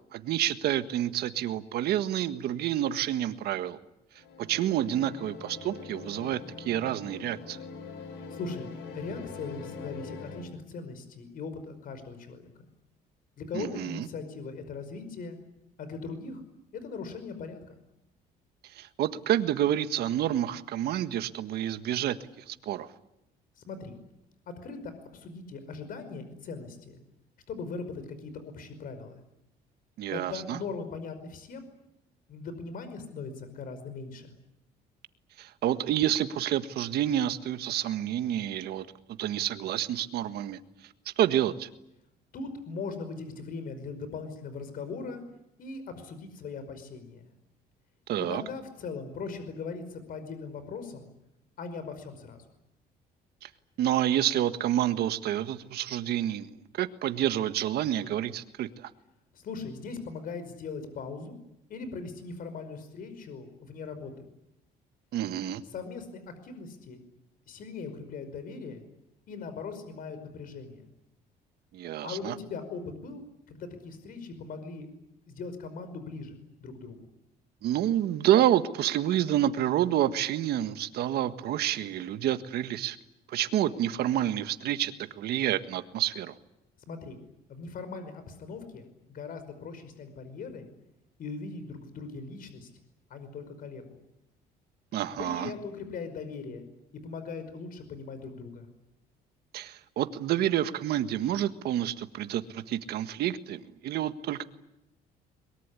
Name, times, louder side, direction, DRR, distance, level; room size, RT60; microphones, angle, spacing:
voice 1, 0.1-3.8 4.5-7.6 13.5-14.1 18.7-22.2 22.5-22.9 30.0-30.6 35.4-38.9 39.2-40.6 41.0-41.7 48.1-48.4 53.4-53.5 53.8-58.9 65.1-65.6 71.7-72.3 77.6-83.0 83.3-86.3 94.9-95.5 99.5-104.4, right 12 dB, 70° right, 10 dB, 1.6 m, -28 dB
sound 1, 4.1-10.5, left 4 dB, 85° left, 5.5 m, -43 dB
voice 2, 8.3-8.7 8.9-12.4 13.4-15.4 15.8-16.4 16.7-17.6 23.6-23.9 24.6-27.0 27.5-29.2 30.1-31.7 32.3-34.3 42.3-45.2 45.6-47.3 48.2-51.1 51.6-52.4 59.3-61.4 61.7-64.1 65.7-67.0 67.5-68.8 69.3-70.8 72.0-73.2 73.5-74.9 75.3-76.3 76.6-77.0 86.9-87.2 87.5-88.8 89.1-90.6 91.2-92.7 93.1-94.0 95.1-96.6 97.0-98.7, left 4 dB, 55° left, 10 dB, 5.3 m, -39 dB
23.0 x 22.5 x 10.0 m, 0.85 s
cardioid pair, 110°, 17 cm